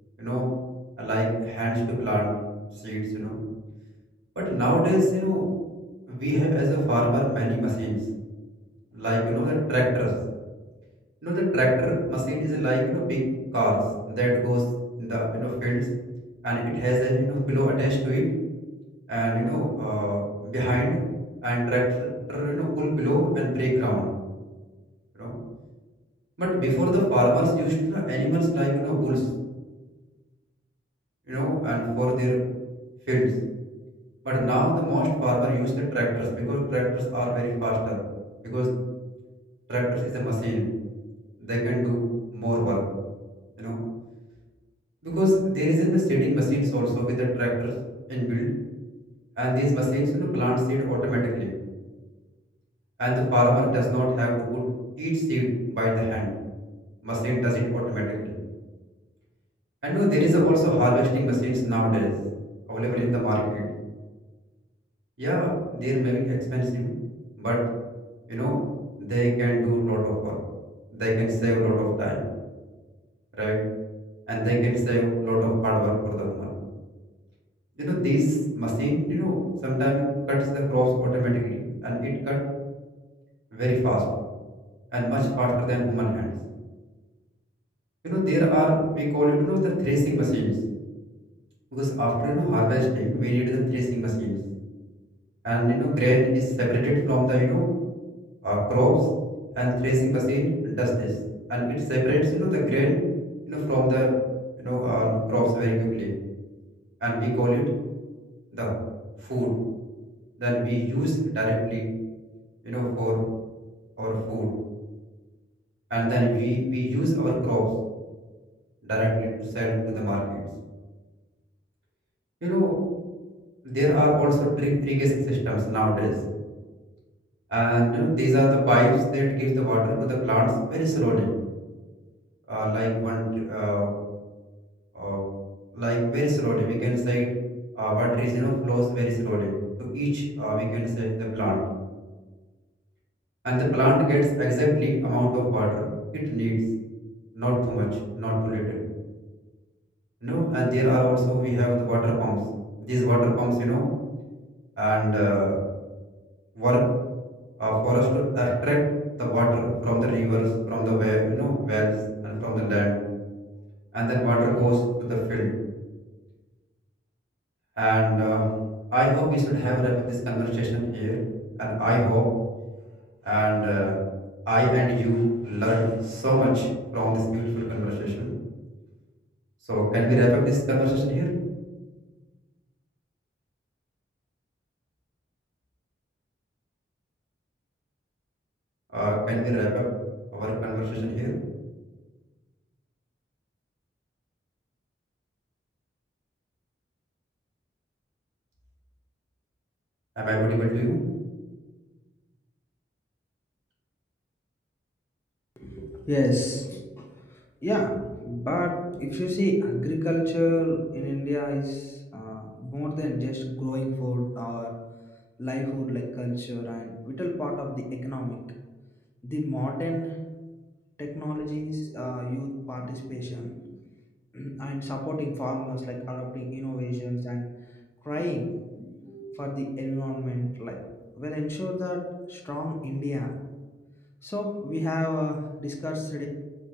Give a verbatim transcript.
you know, like hands to plant seeds, you know. But nowadays, you know, we have as a farmer many machines, like you know the tractors. You know the tractor machine is like you know big cars that goes in the you know fields, and it has a you know plow attached to it, and you know uh, behind, and tractor you know pull plow and break ground, you know. But before, the farmers used you know animals like you know bulls, you know, and for their fields. But now the most farmer use the tractors because tractors are very faster, because tractors is a machine, they can do more work, you know. Because there is in the seeding machines also with the tractors inbuilt, and these machines you know plant seed automatically, and the farmer does not have to put each seed by the hand. Machine does it automatically. And you know, there is also harvesting machines nowadays available in the market. Yeah, they may be expensive, but you know they can do a lot of work. They can save a lot of time, right? And they can save a lot of hard work for the woman. You know, this machine, you know, sometimes cuts the crops automatically, and it cut very fast and much faster than human hands. You know, there are, we call it, you know, the threshing machines, because after you know harvesting, we need the threshing machines, and you know grain is separated from the you know uh, crops, and threshing machine does this, and it separates you know the grain you know from the you know uh, crops very quickly, and we call it the food. Then we use directly you know for our food, and then we we use our crops directly to sell to the markets. You know, there are also drip irrigation systems nowadays, and you know, these are the pipes that give the water to the plants very slowly, uh, like one uh, uh, like very slowly. We can say uh, water is you know flows very slowly to each uh, we can say the plant, and the plant gets exactly amount of water it needs, not too much, not too little. No, and there are also we have the water pumps. These water pumps, you know, and uh, work uh, for us to extract the water from the rivers, from the well, you know, wells, and from the land, and then water goes to the field. And uh, I hope we should have wrap up this conversation here, and I hope and uh, I and you learned so much from this beautiful conversation. So can we wrap up this conversation here? Uh, can we wrap up our conversation here? Am I audible to you? Yes, yeah, but if you see agriculture in India is uh, more than just growing food or livelihood like culture and vital part of the economic. The modern technologies, uh, youth participation, and supporting farmers like adopting innovations and crying for the environment like will ensure that strong India. So we have uh, discussed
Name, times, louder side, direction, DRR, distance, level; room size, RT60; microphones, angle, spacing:
voice 1, 0.2-0.5 1.0-2.3 2.8-3.4 4.3-5.4 6.1-8.0 8.9-10.1 11.2-13.2 13.5-13.8 14.1-14.6 15.0-15.9 16.4-18.2 19.1-21.0 21.4-24.1 25.1-25.3 26.4-29.2 31.3-32.4 33.1-33.3 34.2-38.0 38.4-38.8 39.7-40.7 41.4-42.0 42.3-42.8 43.6-43.8 45.0-47.7 48.1-48.5 49.4-51.5 53.0-54.6 55.0-56.3 57.0-58.3 59.8-62.1 62.7-63.6 65.2-66.9 67.4-67.6 68.3-68.6 69.0-70.3 70.9-72.2 73.3-73.6 74.3-76.5 77.8-82.4 83.5-84.0 84.9-86.3 88.0-90.5 91.7-94.4 95.4-97.7 98.4-99.0 99.5-101.1 101.5-103.0 103.5-104.1 104.6-106.1 107.0-107.6 108.5-108.7 109.3-109.5 110.4-111.9 112.6-113.2 114.0-114.5 115.9-117.6 118.8-119.3 119.5-120.4 122.4-122.7 123.6-126.1 127.5-131.3 132.5-133.9 134.9-135.3 135.7-137.3 137.7-139.5 139.9-141.6 143.4-145.9 146.1-146.6 147.3-147.8 148.1-148.8 150.2-152.4 152.8-153.9 154.8-155.6 156.5-156.8 157.6-158.8 159.1-161.9 162.2-163.0 163.9-165.5 167.8-168.5 168.9-171.2 171.6-172.2 173.2-174.0 174.5-178.3 179.7-181.3 188.9-189.8 190.3-191.4 200.2-201.0, equal, 90° right, -4 dB, 1.2 m, -24 dB
voice 2, 205.6-214.7 215.4-218.4 219.2-220.2 221.0-223.8 224.3-227.5 228.0-230.8 231.1-233.3 234.2-236.3, equal, 15° left, 1 dB, 0.3 m, -30 dB
4.2 x 2.2 x 2.6 m, 1.3 s
head